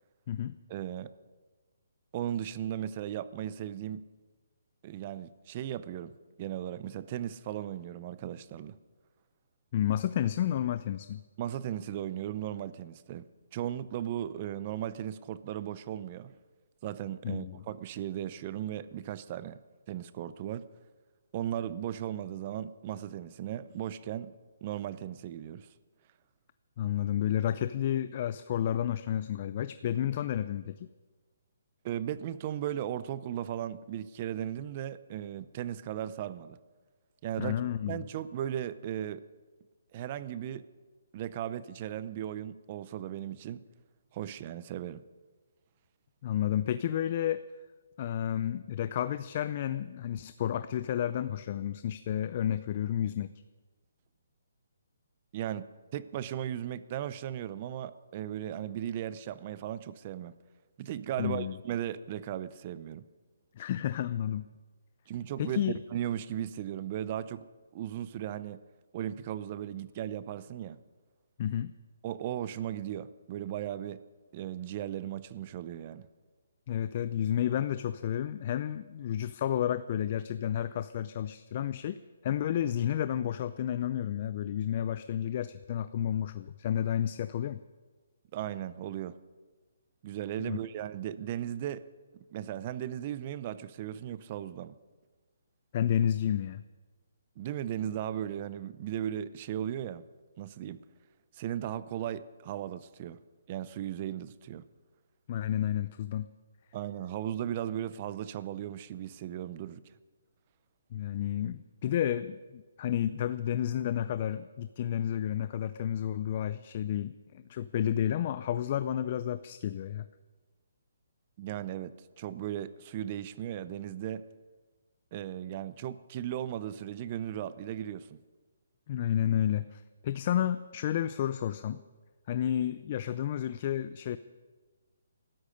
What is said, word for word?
Hı hı. Ee, Onun dışında mesela yapmayı sevdiğim e, yani şey yapıyorum genel olarak. Mesela tenis falan oynuyorum arkadaşlarla. Masa tenisi mi, normal tenis mi? Masa tenisi de oynuyorum, normal teniste. Çoğunlukla bu e, normal tenis kortları boş olmuyor. Zaten e, Hmm. ufak bir şehirde yaşıyorum ve birkaç tane tenis kortu var. Onlar boş olmadığı zaman masa tenisine, boşken normal tenise gidiyoruz. Anladım. Böyle raketli e, sporlardan hoşlanıyorsun galiba. Hiç badminton denedin mi peki? E, badminton böyle ortaokulda falan bir iki kere denedim de e, tenis kadar sarmadı. Yani raketten Hmm. çok böyle e, herhangi bir rekabet içeren bir oyun olsa da benim için hoş, yani severim. Anladım. Peki böyle e, rekabet içermeyen hani spor aktivitelerden hoşlanır mısın? İşte örnek veriyorum, yüzmek. Yani tek başıma yüzmekten hoşlanıyorum ama e, böyle hani biriyle yarış yapmayı falan çok sevmem. Bir tek galiba Hmm. yüzmede rekabeti sevmiyorum. Anladım. Çünkü çok böyle Peki, etkileniyormuş gibi hissediyorum. Böyle daha çok uzun süre hani olimpik havuzda böyle git gel yaparsın ya. hı hı. O, o hoşuma gidiyor. Böyle bayağı bir e, ciğerlerim açılmış oluyor yani. Evet, evet, yüzmeyi ben de çok severim. Hem vücutsal olarak böyle gerçekten her kasları çalıştıran bir şey. Hem böyle zihni de ben boşalttığına inanıyorum ya. Böyle yüzmeye başlayınca gerçekten aklım bomboş oluyor. Sende de aynı hissiyat oluyor mu? Aynen oluyor. Güzel. Hele böyle yani de- denizde, mesela sen denizde yüzmeyi mi daha çok seviyorsun yoksa havuzda mı? Ben denizciyim ya. Değil mi? Deniz daha böyle yani, bir de böyle şey oluyor ya, nasıl diyeyim? Seni daha kolay havada tutuyor. Yani su yüzeyinde tutuyor. Aynen, aynen, tuzdan. Aynen. Havuzda biraz böyle fazla çabalıyormuş gibi hissediyorum dururken. Yani bir de hani tabii denizin de ne kadar gittiğin denize göre ne kadar temiz olduğu ay- şey değil. Çok belli değil ama havuzlar bana biraz daha pis geliyor ya. Yani evet, çok böyle suyu değişmiyor ya denizde, e, yani çok kirli olmadığı sürece gönül rahatlığıyla giriyorsun. Aynen öyle. Peki sana şöyle bir soru sorsam. Hani yaşadığımız ülke şey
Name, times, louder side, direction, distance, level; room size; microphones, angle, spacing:
voice 1, 0.7-1.1 2.1-4.0 4.8-8.7 11.4-13.3 13.5-16.4 16.8-19.6 19.9-20.7 21.3-24.3 24.6-25.7 31.8-36.6 37.2-37.6 37.9-39.2 39.9-40.7 41.1-43.6 44.1-45.0 55.3-60.3 60.8-63.0 65.1-65.6 65.9-67.5 67.7-68.6 68.9-70.8 72.0-74.0 74.3-76.1 88.3-89.2 90.0-91.8 92.1-94.7 97.4-100.0 100.4-100.8 101.3-103.2 103.5-104.7 106.7-109.8 121.4-124.2 125.1-128.2, right 11 dB, 35° right, 0.7 m, -36 dB
voice 2, 9.7-11.2 17.2-17.6 26.8-30.9 37.4-38.0 46.2-47.4 48.0-53.3 61.2-61.6 63.6-64.5 65.4-65.8 71.4-71.7 76.7-87.6 90.4-90.6 95.7-96.6 105.3-106.3 110.9-120.1 128.9-131.8 132.3-134.2, left 10 dB, 40° left, 0.5 m, -31 dB
20.0 x 13.5 x 5.2 m
hypercardioid pair, 155°, 0 cm